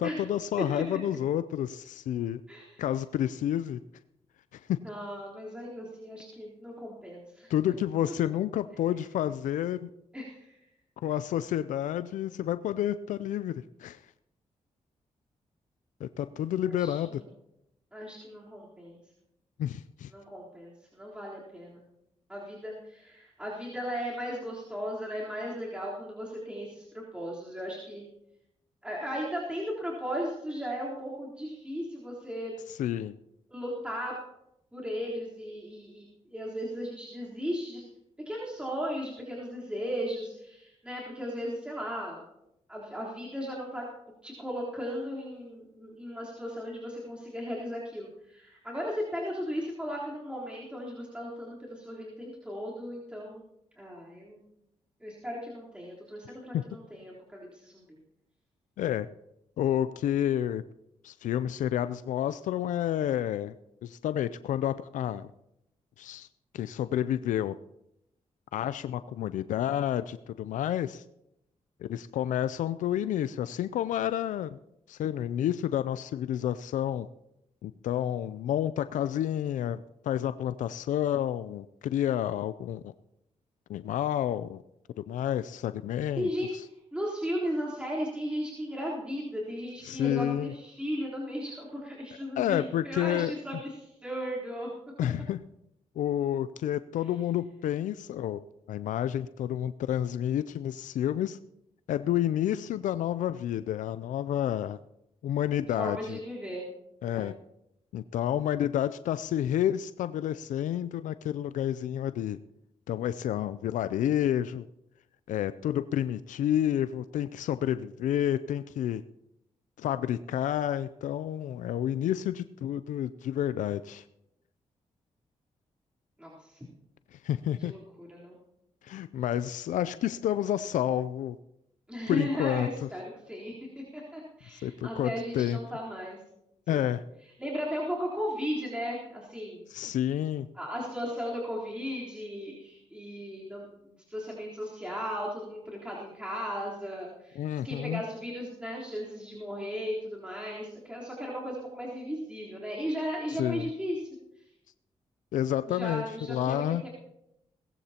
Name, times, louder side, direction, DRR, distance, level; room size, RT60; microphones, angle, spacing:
voice 1, 0.0-2.4 2.8-3.8 4.5-4.8 7.5-9.9 11.0-14.0 16.0-17.2 19.6-20.1 32.8-33.1 56.5-56.6 58.8-59.1 59.6-60.6 61.0-63.5 63.8-65.2 66.0-66.3 66.5-67.5 68.5-71.0 71.8-74.6 74.9-77.1 77.6-82.9 83.7-84.6 85.1-86.3 89.8-90.5 92.3-93.3 95.0-95.4 96.0-98.4 98.7-101.4 101.9-104.8 105.2-106.2 107.0-107.3 107.9-112.4 112.9-114.7 115.3-119.0 119.8-124.0 127.2-127.7 128.8-131.4 132.1-132.9 134.5-135.6 136.7-137.0 139.7-140.5 147.4-148.0 153.4-153.7 155.3-156.8, left 11 dB, 85° left, 14 dB, 0.4 m, -30 dB
voice 2, 0.6-1.0 2.5-2.8 4.8-7.5 10.1-10.5 16.7-17.0 17.9-19.0 20.1-21.8 22.3-28.0 28.8-32.5 33.5-34.1 34.7-36.1 36.3-37.9 38.3-42.2 42.7-43.9 44.2-53.4 53.8-54.4 55.0-57.8 86.2-86.5 86.9-94.7 105.8-106.7 107.1-107.3 126.2-126.6 127.6-128.4 131.9-136.2 136.7-136.9 137.4-139.7 140.6-154.1 155.7-156.9, equal, 10° right, -5 dB, 3.7 m, -36 dB
18.5 x 15.0 x 2.9 m, 0.83 s
cardioid pair, 65°, 13 cm